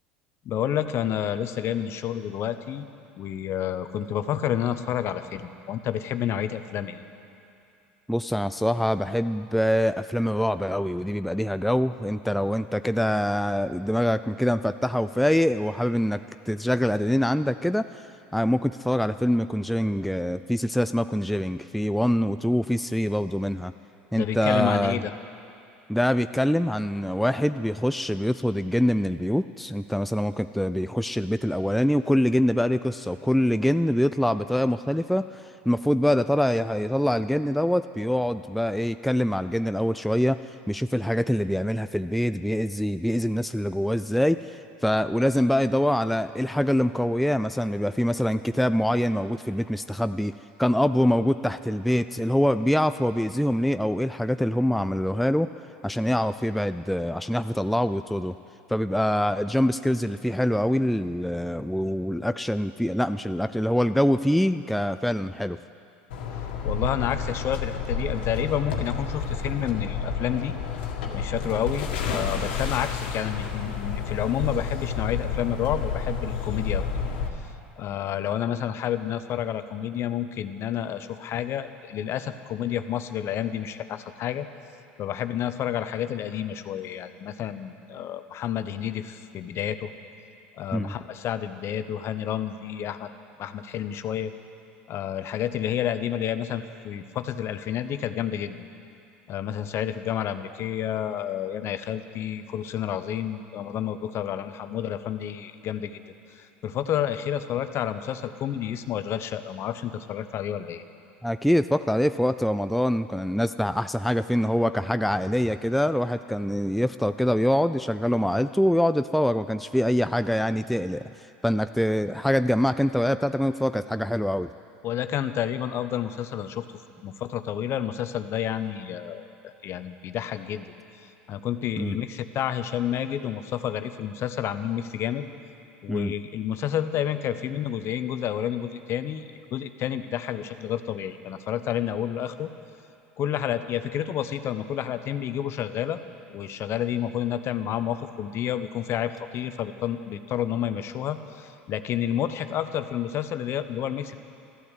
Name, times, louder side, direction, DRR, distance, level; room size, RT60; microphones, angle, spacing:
voice 1, 0.4-2.9 3.2-7.0 24.1-25.1 66.3-70.5 71.1-76.8 77.4-77.5 77.8-84.5 85.0-89.9 90.5-93.1 93.4-94.3 94.9-98.7 99.3-106.0 106.3-110.8 124.8-126.6 127.0-130.7 131.3-135.2 135.8-142.5 143.2-146.0 146.3-154.2, left 10 dB, 50° left, 11 dB, 0.9 m, -30 dB
voice 2, 8.1-16.2 16.5-17.8 18.3-23.7 24.1-25.0 25.9-50.3 50.6-55.5 55.8-58.4 58.7-65.6 90.7-90.9 111.2-121.0 121.4-124.5 131.8-132.0 135.9-136.1, equal, ahead, 10 dB, 0.4 m, -24 dB
sound 1, 66.1-77.3, left 5 dB, 80° left, 1.8 m, -30 dB
14.0 x 12.0 x 8.2 m, 2.7 s
hypercardioid pair, 80°, 6 cm